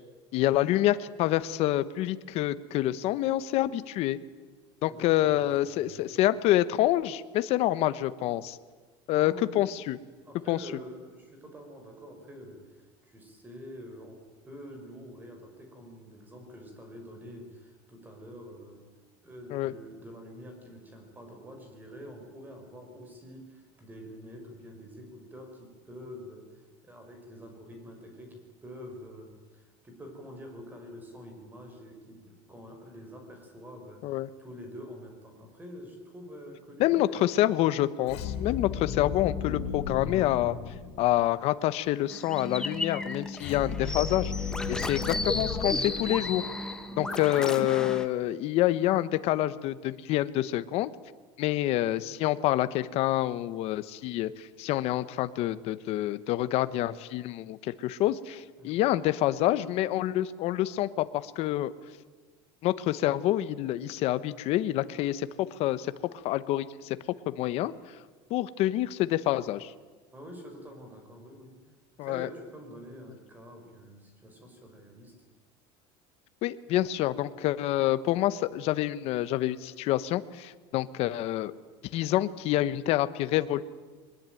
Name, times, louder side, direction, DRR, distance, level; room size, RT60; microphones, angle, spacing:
voice 1, 0.3-4.2 4.8-8.6 9.1-10.0 10.5-10.6 19.5-19.7 34.0-34.3 36.8-40.6 41.0-44.3 44.7-46.4 47.0-50.9 51.4-61.7 62.6-65.3 65.6-65.9 66.2-67.0 67.3-67.7 68.3-69.7 72.0-72.3 76.4-81.5 81.9-83.6, left 14 dB, 50° left, 14 dB, 1.1 m, -27 dB
voice 2, 4.9-6.1 9.1-9.5 10.3-18.9 19.2-37.7 44.6-45.0 46.9-47.2 58.6-58.8 70.1-71.6 72.0-75.1, equal, 15° right, 4 dB, 5.6 m, -47 dB
sound 1, 38.1-41.4 43.4-46.7, left 7 dB, 70° left, 4.5 m, -35 dB
sound 2, 42.1-48.1, left 2 dB, 5° left, 1.4 m, -34 dB
23.0 x 20.5 x 9.2 m, 1.4 s
cardioid pair, 150°, 13 cm